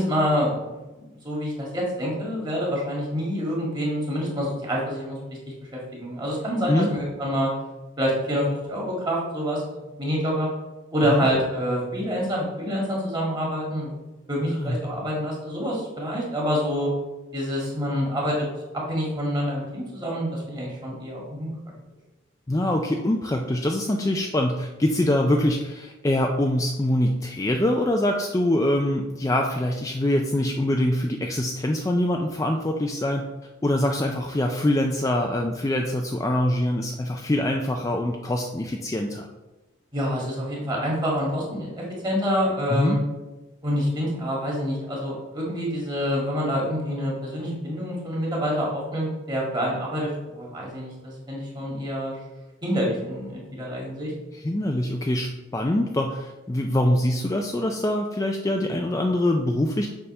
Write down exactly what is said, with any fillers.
Mal so wie ich das jetzt denke, werde wahrscheinlich nie irgendwen zumindest mal sozialversicherungspflichtig beschäftigen. Also, es kann sein, dass Mhm. mir irgendwann mal vielleicht 'n vierhundertfünfzig Euro Kraft, so was, Minijobber oder Mhm. halt, äh, Freelancer mit Freelancern zusammenarbeiten, für mich Ah, vielleicht auch ja. arbeiten lasse, so was vielleicht, aber so dieses man arbeitet abhängig voneinander im Team zusammen, das finde ich eigentlich schon eher unpraktisch. Ah, okay, unpraktisch. Das ist natürlich spannend. Geht's dir da wirklich eher ums Monetäre oder sagst du, ähm: „Ja, vielleicht ich will jetzt nicht unbedingt für die Existenz von jemandem verantwortlich sein?“ Oder sagst du einfach: „Ja, Freelancer ähm, Freelancer zu engagieren ist einfach viel einfacher und kosteneffizienter?“ Ja, es ist auf jeden Fall einfacher und kosteneffizienter, ähm, Mhm. und ich finde ja, weiß ich nicht, also, irgendwie diese wenn man da irgendwie 'ne persönliche Bindung zu 'nem Mitarbeiter aufnimmt, der für einen arbeitet, boah, weiß ich nicht, das fände ich schon eher sch hinderlich in in vielerlei Hinsicht. Hinderlich, okay, spannend. Wa w warum siehst du das so, dass da vielleicht, ja, die ein oder andere beruflich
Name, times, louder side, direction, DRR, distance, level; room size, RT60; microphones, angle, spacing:
voice 1, 0.0-5.4 5.7-7.5 8.0-9.6 10.0-10.5 10.9-13.9 14.3-16.9 17.3-18.5 18.9-21.5 39.9-43.0 43.6-52.2 52.6-54.1 55.6-55.7, equal, 20° right, -4 dB, 1.9 m, -27 dB
voice 2, 14.4-14.8 22.5-33.2 33.6-39.3 42.7-43.0 54.3-59.9, left 1 dB, 15° left, 2 dB, 0.4 m, -24 dB
6.8 x 3.6 x 5.4 m, 1.1 s
head